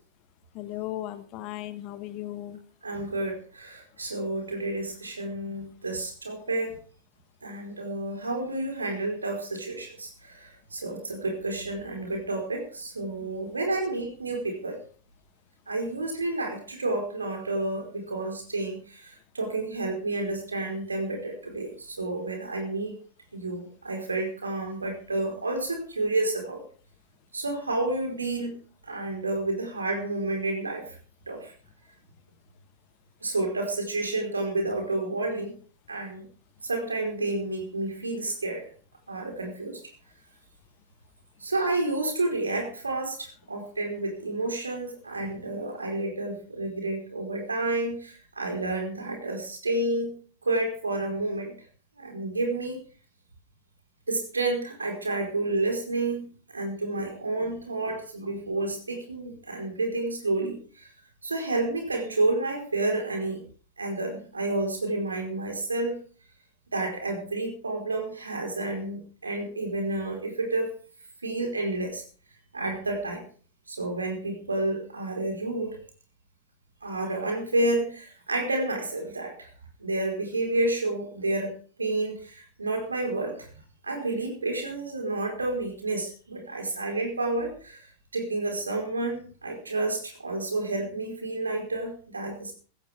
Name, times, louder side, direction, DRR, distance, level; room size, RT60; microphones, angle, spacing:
voice 1, 0.5-2.6 13.2-13.5, left 14 dB, 40° left, 12 dB, 1.4 m, -37 dB
voice 2, 2.8-6.8 7.4-14.8 15.7-23.0 23.3-26.6 27.3-28.5 28.8-30.9 31.3-31.5 33.2-35.5 35.9-36.3 36.6-38.7 39.1-39.8 41.4-50.1 50.4-51.5 52.0-52.8 54.1-56.3 56.5-60.9 61.2-63.4 63.8-66.0 66.7-70.8 71.2-72.0 72.5-73.2 73.7-75.8 76.8-79.5 79.8-83.5 83.8-87.8 88.1-92.5, right 2 dB, 75° right, 2 dB, 4.5 m, -30 dB
16.0 x 15.0 x 3.6 m, 0.40 s
figure-of-eight pair, 90°, 0 cm